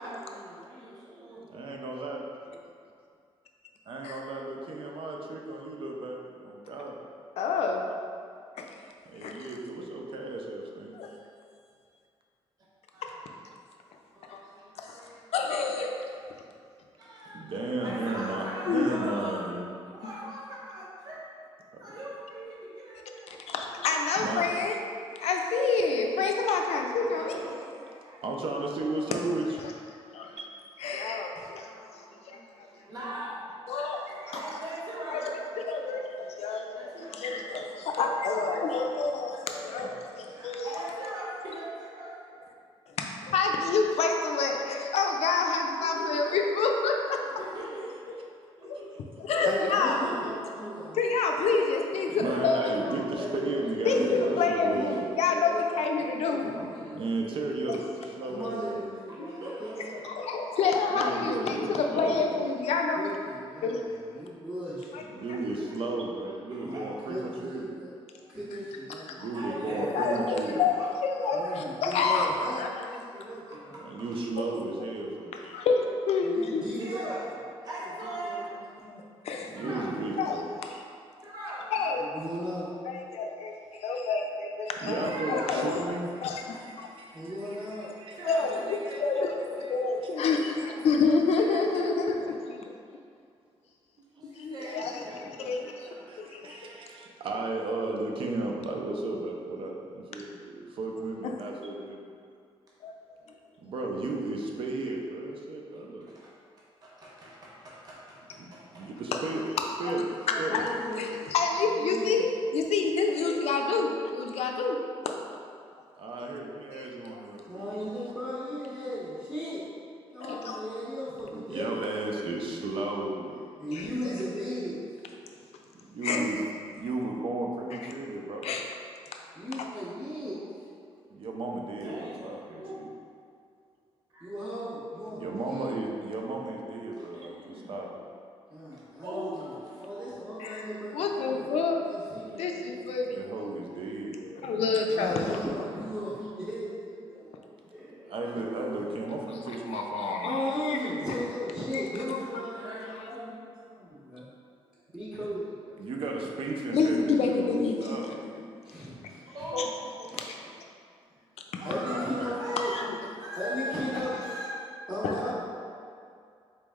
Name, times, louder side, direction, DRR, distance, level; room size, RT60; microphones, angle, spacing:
voice 1, 0.0-1.5 12.9-13.2 14.1-15.5 17.0-19.5 19.9-21.2 21.8-24.0 27.0-28.2 30.2-30.3 31.3-33.4 33.8-36.3 36.7-37.9 38.8-39.0 39.3-42.4 45.5-46.5 47.3-48.2 48.6-49.1 50.0-50.3 52.1-52.9 55.8-55.9 56.8-56.9 59.1-60.6 61.5-61.7 65.1-65.8 66.2-66.8 69.3-70.9 71.5-71.6 74.0-74.1 76.8-77.3 77.6-78.5 79.5-80.0 81.2-81.7 85.0-86.6 87.2-87.3 87.6-87.8 88.1-89.9 90.6-91.1 91.8-92.3 94.2-96.1 106.1-106.3 106.8-108.9 110.1-110.2 113.5-113.6 118.6-118.8 131.7-132.7 134.1-134.3 137.0-137.8 138.7-140.0 152.3-153.3 159.3-160.2 161.6-162.8 163.2-164.5 165.1-165.3, right 1 dB, 40° right, -6 dB, 0.9 m, -41 dB
voice 2, 1.5-2.2 3.9-7.0 9.1-10.9 17.3-19.7 24.2-24.4 28.2-29.5 30.2-30.5 31.9-32.0 39.8-39.9 52.1-55.1 56.6-58.9 60.9-62.5 65.1-67.7 69.1-70.6 73.8-75.4 79.4-80.5 84.8-86.2 86.5-87.2 88.0-88.2 88.9-89.0 89.6-89.7 90.2-90.3 91.4-91.6 94.2-95.0 95.4-95.7 96.1-102.1 103.6-106.1 108.4-109.4 109.8-110.1 110.4-110.6 116.0-117.9 121.2-123.4 125.7-128.5 131.1-132.9 135.2-137.9 143.1-144.2 148.1-150.6 155.2-155.3 155.8-158.2 161.7-162.0, right 2 dB, 60° right, 0 dB, 0.5 m, -34 dB
voice 3, 7.4-7.8 8.6-8.7 9.2-9.5 10.9-11.1 13.0-13.1 14.3-14.4 14.8-14.9 15.3-16.1 18.7-18.9 23.5-24.8 25.2-27.4 29.6-29.7 30.1-30.3 30.8-31.6 32.3-32.4 33.7-34.1 35.1-35.2 35.7-40.7 43.0-47.2 48.7-48.8 49.2-50.0 51.0-52.9 53.8-56.5 60.0-63.1 63.6-63.8 64.9-65.0 69.9-72.9 74.4-74.5 75.5-76.6 79.2-79.5 80.2-80.4 81.7-82.1 82.9-85.7 86.2-86.6 88.2-92.7 94.4-95.8 96.2-96.6 101.2-101.3 102.8-102.9 109.1-109.2 110.5-114.8 115.1-115.2 116.7-116.9 120.2-120.6 123.7-124.1 126.0-126.2 128.4-128.6 140.4-140.6 140.9-141.9 142.4-143.2 144.4-145.3 149.7-150.9 151.7-152.2 152.9-153.0 156.7-158.1 159.5-159.7 160.2-160.3 162.7-162.9 165.0-165.3, left 4 dB, 90° left, 3 dB, 0.4 m, -28 dB
voice 4, 49.4-51.0 53.1-55.6 56.0-57.0 58.3-60.0 62.9-63.7 64.1-65.0 66.6-67.5 67.8-67.9 68.3-69.8 71.3-73.8 76.2-77.1 77.8-79.0 79.6-80.1 82.0-82.7 87.1-87.9 110.3-111.3 111.8-112.3 117.5-119.6 120.1-122.4 123.6-125.0 129.3-130.4 134.2-135.6 138.5-139.5 139.8-141.6 141.9-142.8 144.9-148.2 150.2-154.2 154.9-155.7 158.6-159.2 160.1-160.2 161.6-162.7 163.4-164.2 164.9-165.3, equal, 5° right, -11 dB, 0.7 m, -37 dB
4.2 x 3.0 x 3.5 m, 2.3 s
wide cardioid pair, 175°, 10 cm